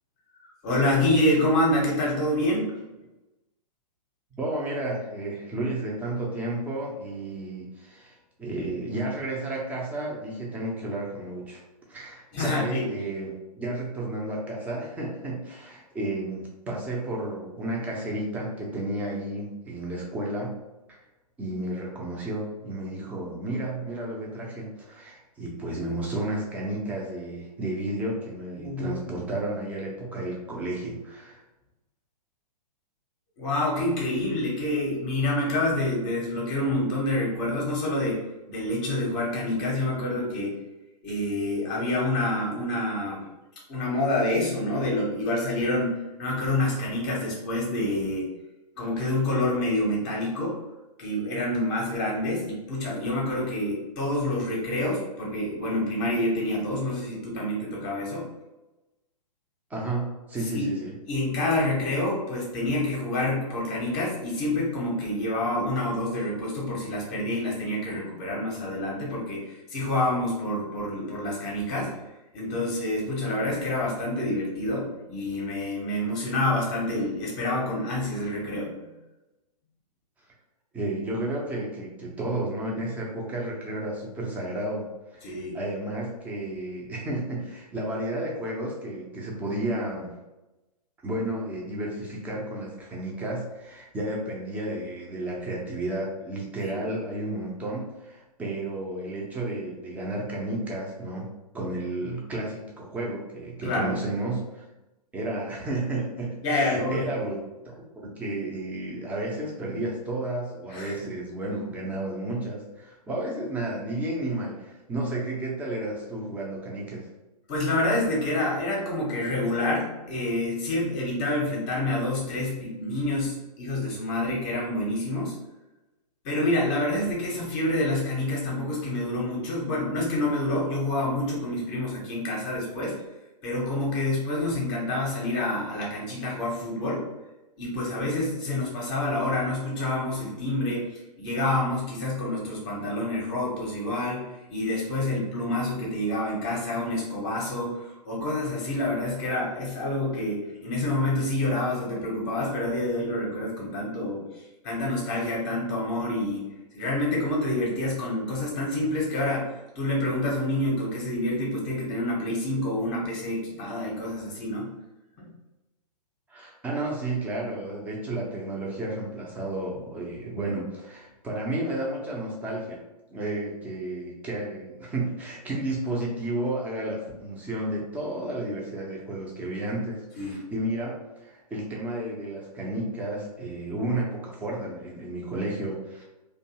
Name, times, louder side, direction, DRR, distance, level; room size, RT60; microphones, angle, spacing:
voice 1, 0.6-2.8 12.3-12.9 28.6-29.2 33.4-40.6 41.0-43.2 43.7-48.3 48.8-50.6 51.0-58.3 60.5-60.7 61.1-72.0 72.3-78.7 85.2-85.6 96.6-96.8 103.6-104.0 106.4-107.0 110.7-111.0 117.5-125.4 126.2-133.0 133.4-137.0 137.6-156.5 156.7-164.7 165.2-165.3 180.2-180.4, left 1 dB, 30° left, -3 dB, 0.7 m, -27 dB
voice 2, 4.4-11.6 11.9-20.6 20.9-21.0 21.4-31.4 59.7-60.9 80.7-84.9 85.1-90.1 91.0-101.3 101.5-104.6 105.1-107.4 107.6-117.1 166.3-172.8 173.1-186.0, right 1 dB, 10° right, -3 dB, 0.5 m, -32 dB
2.6 x 2.3 x 2.8 m, 1.0 s
figure-of-eight pair, 120°, 20 cm